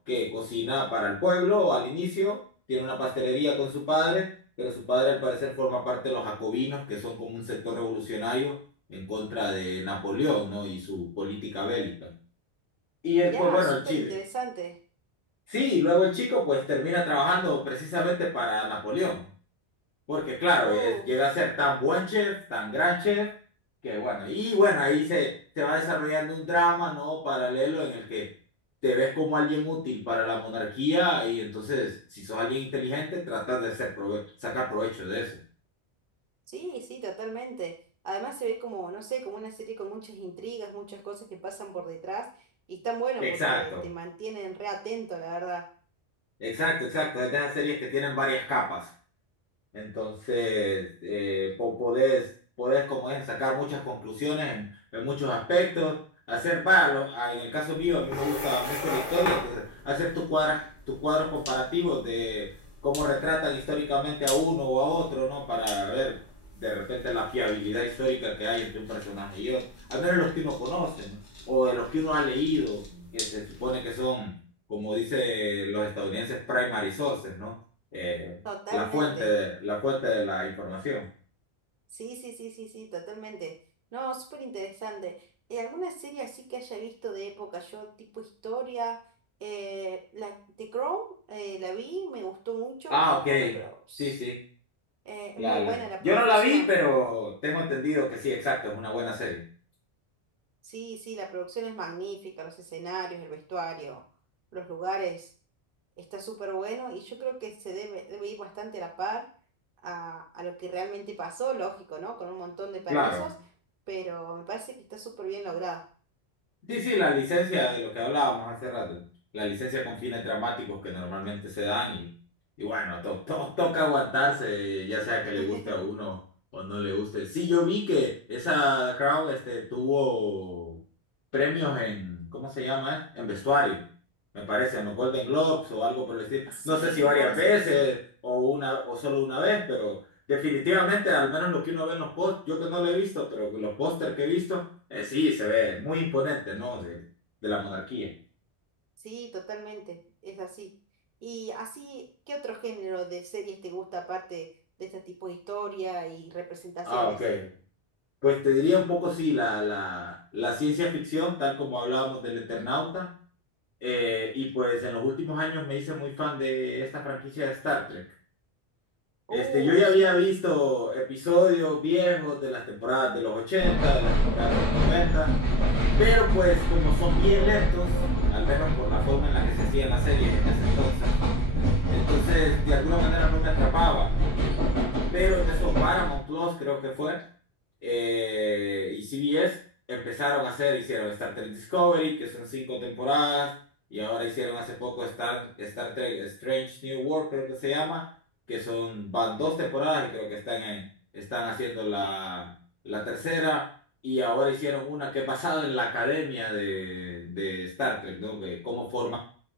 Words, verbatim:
que cocina para el pueblo al inicio, tiene una pastelería con su padre, pero su padre al parecer forma parte de los jacobinos, que son como un sector revolucionario en contra de Napoleón, ¿no? Y su política bélica. Y después, ya, bueno, el chico. Interesante. Sí, y luego el chico pues termina trabajando precisamente para Napoleón. Porque claro, oh. es, llega a ser tan buen chef, tan gran chef, que bueno, y bueno, ahí se, se va desarrollando un drama, ¿no? Paralelo en el que te ves como alguien útil para la monarquía y entonces, si sos alguien inteligente, tratas de hacer prove sacar provecho de eso. Sí, sí, totalmente. Además se ve como, no sé, como una serie con muchas intrigas, muchas cosas que pasan por detrás y están buenos porque exacto. te mantienen re atento, la verdad. Exacto, exacto. Es de esas series que tienen varias capas. Entonces, eh, podés, podés como es, sacar muchas conclusiones en, en muchos aspectos. Hacer palos, en el caso mío, a mí me gusta mucho la historia, entonces, hacer tus cuadros, tus cuadros comparativos de cómo retratan históricamente a uno o a otro, ¿no? Para ver de repente la fiabilidad histórica que hay entre un personaje y otro. Al menos los que uno conoce, ¿no? O de los que uno ha leído, que se supone que son, como dicen los estadounidenses, primary sources, ¿no? Eh, la, fuente de, la fuente de la información. Sí, sí, sí, sí, sí, totalmente. No, súper interesante. ¿Alguna serie así que haya visto de época, yo tipo historia? Eh, la The Crown, eh, la vi, me gustó mucho. Ah, ok, pero, sí, sí. Eh, la, muy buena la yo no la vi, pero tengo entendido que sí, exacto, es una buena serie. Sí, sí, la producción es magnífica, los escenarios, el vestuario, los lugares, está súper bueno y yo creo que se debe, debe ir bastante a la par a, a lo que realmente pasó, lógico, ¿no? Con un montón de permisos. Claro. Pero me parece que está súper bien logrado. Sí, sí, la licencia de lo que hablábamos hace rato, la licencia con fines dramáticos que normalmente se dan y, y bueno, to, to, toca aguantarse, ya sea que le guste a uno o no le guste. Sí, yo vi que esa Crown este, tuvo premios en, ¿cómo se llama? En vestuario, me parece, en los Golden Globes o algo por el estilo. No sé si varias veces o, una, o solo una vez, pero... definitivamente, al menos lo que uno ve en los posts, yo que no lo he visto, pero los pósters que he visto, eh, sí, se ve muy imponente, ¿no? De, de la monarquía. Sí, totalmente, es así. Y así, ¿qué otro género de series te gusta aparte de este tipo de historia y representaciones? Ah, ok. Pues te diría un poco, sí, la, la, la ciencia ficción, tal como hablábamos del Eternauta. Eh, y pues en los últimos años me hice muy fan de esta franquicia de Star Trek. Este, yo ya había visto episodios viejos de las temporadas de los ochenta, de las temporadas de los noventa, pero pues como son bien lentos, al menos por la forma en la que se hacían las series en ese entonces, entonces de alguna manera no me atrapaba. Pero en eso Paramount Plus creo que fue, eh, y C B S empezaron a hacer, hicieron Star Trek Discovery, que son cinco temporadas, y ahora hicieron hace poco Star, Star Trek Strange New World, creo que se llama, que son, van dos temporadas y creo que están, en, están haciendo la, la tercera, y ahora hicieron una que es basada en la academia de, de Star Trek, ¿no? Que cómo forma,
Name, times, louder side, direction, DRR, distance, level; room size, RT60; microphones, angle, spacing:
voice 1, 0.1-2.4 2.7-4.3 4.6-8.6 8.9-12.1 13.0-14.1 15.5-19.2 20.1-23.3 23.8-28.3 28.8-35.3 43.2-43.9 46.4-48.9 49.7-52.3 52.6-54.6 54.9-56.0 56.3-60.6 60.9-62.5 62.8-66.2 66.5-69.6 69.9-71.2 71.5-72.8 73.1-74.4 74.7-77.6 77.9-78.4 78.7-81.1 92.9-93.5 94.0-94.4 95.4-99.4 112.9-113.3 116.7-119.0 119.3-122.1 122.6-126.2 126.5-130.8 131.3-133.8 134.3-138.0 138.2-140.0 140.3-144.6 144.9-147.0 147.4-148.1 156.8-157.5 158.2-163.1 163.8-168.0 169.3-175.3 176.0-178.0 178.3-181.1 181.9-184.1 185.1-187.2 187.8-189.5 189.9-193.5 193.9-198.0 198.5-200.8 201.1-202.5 202.8-203.6 204.0-209.2, left 2 dB, 90° left, -7 dB, 1.3 m, -27 dB
voice 2, 13.2-14.8 20.6-21.0 36.5-37.7 38.0-42.3 42.7-45.6 78.4-79.3 81.9-83.5 83.9-85.2 85.5-89.0 89.4-94.2 95.1-96.7 100.6-104.0 104.5-105.3 106.0-109.3 109.8-113.3 113.9-115.8 125.2-125.9 136.7-137.9 149.0-150.7 151.2-154.5 154.8-157.2 169.3-170.2, right 5 dB, 60° right, 3 dB, 0.8 m, -36 dB
sound 1, 57.7-74.0, left 1 dB, 50° left, 0.9 m, -39 dB
sound 2, 173.6-186.2, equal, 20° right, 0.9 m, -24 dB
4.0 x 2.7 x 2.4 m, 0.39 s
omnidirectional pair, 1.1 m